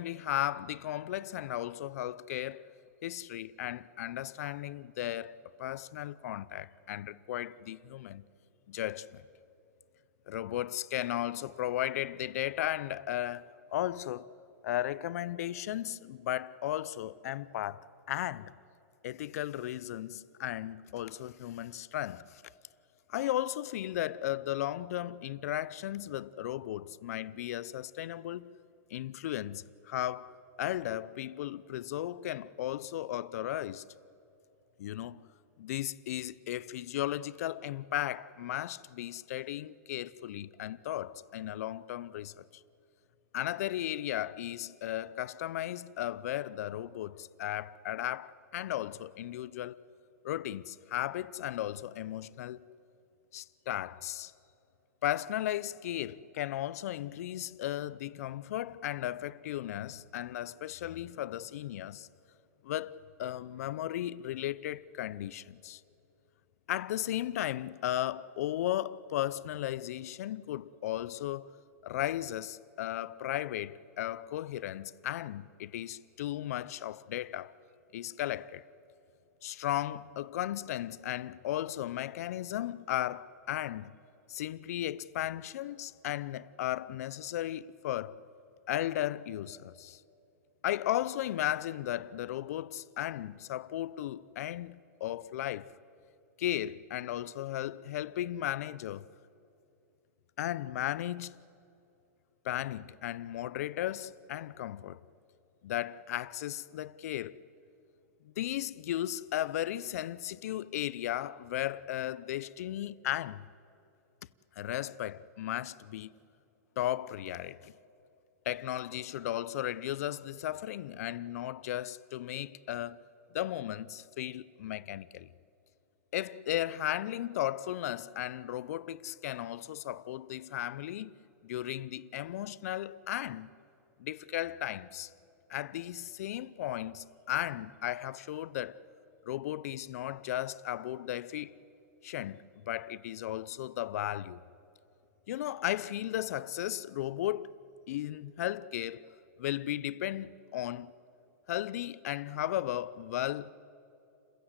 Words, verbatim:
We have the complex and also healthcare history and understanding their personal contact and required the human judgment. Robots can also provide the data and uh, also uh, recommendations, but also empath and ethical reasons and also human strength. I also feel that uh, the long term interactions with robots might be a sustainable influence how elder people preserve can also authorized. You know, this is a physiological impact must be studying carefully and thoughts in a long term research. Another area is uh, customized uh, where the robots app adapt and also individual routines, habits, and also emotional stats. Personalized care can also increase uh, the comfort and effectiveness, and especially for the seniors with uh, memory related conditions. At the same time, uh, over personalization could also raises uh, private uh, coherence, and it is too much of data is collected. Strong uh, constants and also mechanism are and simply expansions and are necessary for elder users. I also imagine that the robots and support to end of life care and also help, helping manager and manage panic and moderators and comfort that access the care. These gives a very sensitive area where uh, destiny and respect must be top priority. Technology should also reduce us the suffering and not just to make uh, the moments feel mechanically. If their handling thoughtfulness and robotics can also support the family during the emotional and difficult times. At these same points, and I have showed that robot is not just about the efficient, but it is also the value. You know, I feel the success robot in healthcare will be depend on healthy and however well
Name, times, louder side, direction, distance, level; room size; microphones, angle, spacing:
voice 1, 0.0-2.6 3.0-8.3 8.7-9.2 10.3-14.3 14.6-18.5 19.0-22.4 23.1-28.5 28.9-33.8 34.8-35.3 35.6-42.4 43.3-49.8 50.2-52.6 53.3-54.3 55.0-62.1 62.6-65.8 66.7-71.5 71.8-77.5 77.9-78.6 79.4-83.9 84.3-88.2 88.7-90.0 90.6-95.7 96.4-99.1 100.4-101.4 102.4-105.0 105.6-107.4 108.2-113.5 114.6-116.1 116.8-117.7 118.5-123.0 123.3-125.3 126.1-131.2 131.4-133.5 134.0-135.1 135.5-138.8 139.3-141.6 142.0-144.4 145.3-147.6 147.9-149.1 149.4-150.9 151.5-153.5, left 13 dB, 65° left, 0.6 m, -35 dB
30.0 x 16.0 x 8.1 m
hypercardioid pair, 145°, 9 cm